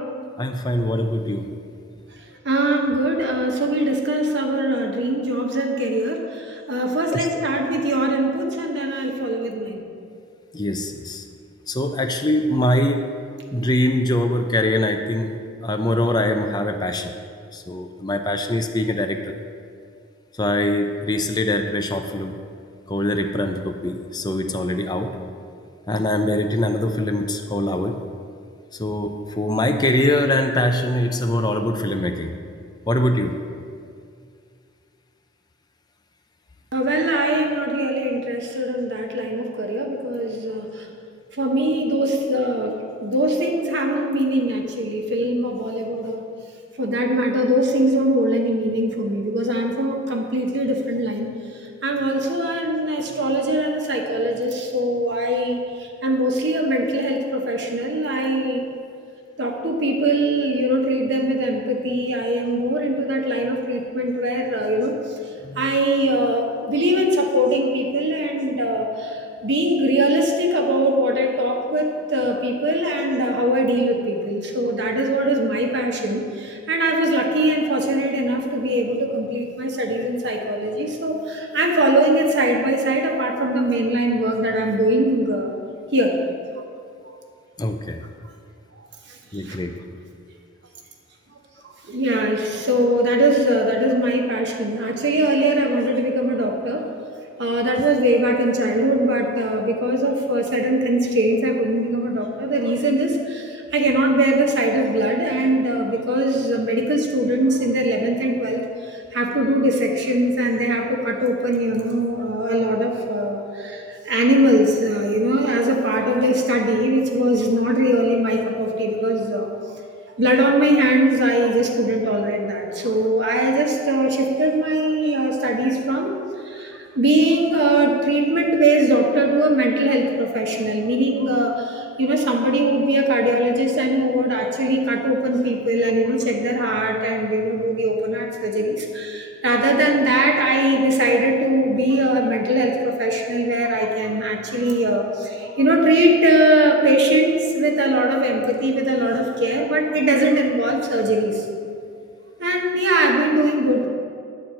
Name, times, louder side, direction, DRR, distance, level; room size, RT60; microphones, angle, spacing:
voice 1, 0.4-1.5 7.1-7.3 10.5-11.2 11.7-13.0 13.5-15.4 15.6-17.1 17.5-19.3 20.4-22.4 22.9-25.2 25.9-28.0 28.8-32.3 32.9-33.3 65.4-65.7 87.6-88.0 89.3-89.8, left 1 dB, 20° left, 6 dB, 0.4 m, -23 dB
voice 2, 2.4-9.8 36.7-40.9 41.4-46.2 46.8-51.3 51.8-58.6 59.4-64.9 65.6-85.6 85.9-86.2 89.4-89.6 91.9-96.9 97.4-108.6 109.1-119.5 120.2-126.1 126.5-151.4 152.4-153.9, right 1 dB, 55° right, 2 dB, 1.1 m, -21 dB
10.5 x 4.3 x 7.5 m, 2.3 s
head